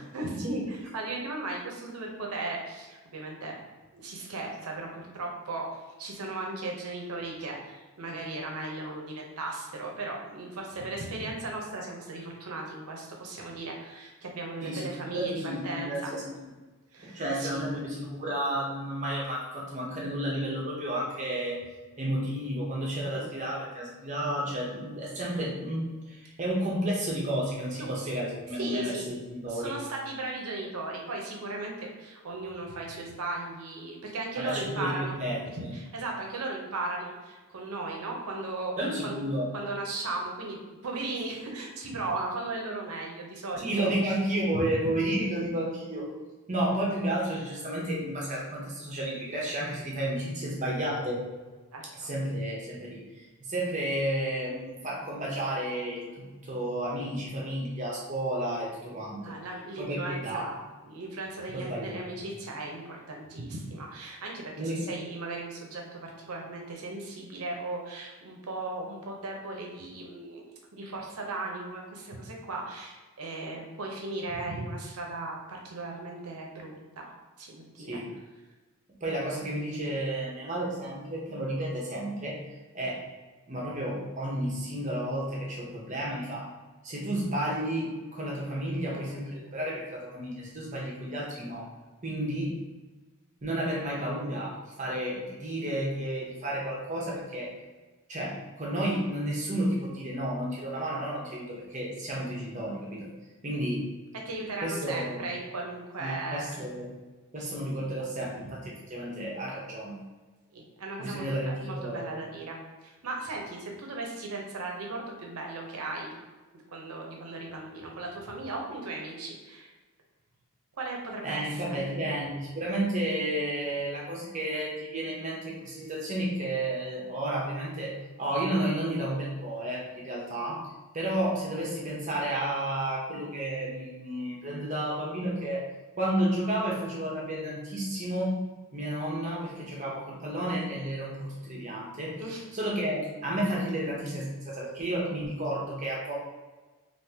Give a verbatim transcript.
Sì, ma diventi mamma in questo superpotere. Ovviamente si scherza, però purtroppo ci sono anche genitori che magari era meglio non lo diventassero, però mm, forse per esperienza nostra siamo stati fortunati in questo, possiamo dire che abbiamo delle Sì, belle sì, famiglie quello di sì, partenza. grazie sì. Cioè si rendono sicura, non ho mai ma- fatto mancare nulla a livello proprio anche emotivo, quando c'era da sgridare, perché la sgridava, cioè è sempre mm, è un complesso di cose che non si può spiegare secondo me, non Sì, è sì, verso i sono genitori. stati bravi genitori, poi sicuramente ognuno fa i suoi sbagli, perché anche Vabbè, loro c'è pure chi lo imparano, perde. esatto, anche loro imparano con noi, no? Quando, Quello quan- sicuro. quando nasciamo, quindi poverini ci provano, fanno del loro meglio di Sì, lo solito. dico anch'io, poveri- poverini, lo dico anch'io. No, poi più che altro, cioè, giustamente, in base al contesto sociale in cui cresci, anche se ti fai amicizie sbagliate, è Certo. sempre, è sempre lì. È sempre mm, far combaciare il tutto, amici, famiglia, scuola e tutto quanto. Ah, la- Poi per carità, l'influenza, l'influenza non degli- delle sbagliare. amicizie è importantissima, anche perché se Noi- sei magari un soggetto particolarmente sensibile o un po', un po' debole di, mh, di forza d'animo e queste cose qua, eh, puoi finire in una strada particolarmente brutta, si può dire. Sì. Poi la cosa che mi dice mia madre sempre, che lo ripete sempre, è, ma proprio ogni singola volta che c'è un problema, mi fa, se tu sbagli con la tua famiglia puoi sempre recuperare perché è la tua famiglia, se tu sbagli con gli altri no. Quindi non aver mai paura di fare, di dire, di, di fare qualcosa perché, cioè, con noi non- nessuno ti può dire no, non ti do una mano, no, non ti aiuto perché siamo i tuoi genitori, capito? Quindi E ti aiuteranno questo, sempre in eh, qualunque... questo, questo lo ricorderò sempre, infatti effettivamente ha ragione. Sì, è una cosa Bisogna molto, dare be- molto bella da figlio... dire. Ma senti, se tu dovessi pensare al ricordo più bello che hai quando- di quando eri bambino, con la tua famiglia o con i tuoi amici, quale potrebbe Eh, vabbè, essere? dipende. Sicuramente la cosa che ti viene in mente in queste situazioni è che ora ovviamente... Oh, io non ho i nonni da un bel po', eh, in realtà, però se dovessi pensare a quello che mi, mi prende da bambino è che quando giocavo e facevo arrabbiare tantissimo mia nonna perché giocavo col pallone e le rompevo tutte le piante, solo che a me fa ridere tantissimo questa cosa perché io mi ricordo che a volte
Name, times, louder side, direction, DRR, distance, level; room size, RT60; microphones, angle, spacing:
voice 1, 0.1-3.5 3.9-5.7 6.0-16.1 16.9-17.7 23.1-23.3 27.8-28.1 28.6-29.0 29.5-38.7 39.0-39.3 39.5-44.1 44.5-44.7 51.7-52.1 59.2-60.5 60.8-70.4 70.7-78.0 104.2-106.5 110.5-116.1 116.7-119.7 120.8-121.8 142.2-142.4, right 2 dB, 85° right, 0 dB, 0.7 m, -37 dB
voice 2, 14.6-16.5 17.0-21.6 22.0-29.7 34.4-35.7 38.8-39.5 43.6-46.1 46.5-51.2 51.9-59.2 59.8-60.5 61.5-62.0 64.6-64.9 77.9-78.0 79.0-82.4 82.7-83.0 83.5-86.5 86.8-91.7 92.0-92.6 93.4-97.5 98.1-103.1 103.4-103.8 104.6-105.3 106.0-106.9 107.3-109.9 111.0-112.1 121.2-130.6 130.9-135.6 136.0-138.4 138.7-142.2 142.5-146.1, right 1 dB, 35° right, -3 dB, 0.8 m, -32 dB
3.5 x 2.6 x 2.7 m, 1.2 s
head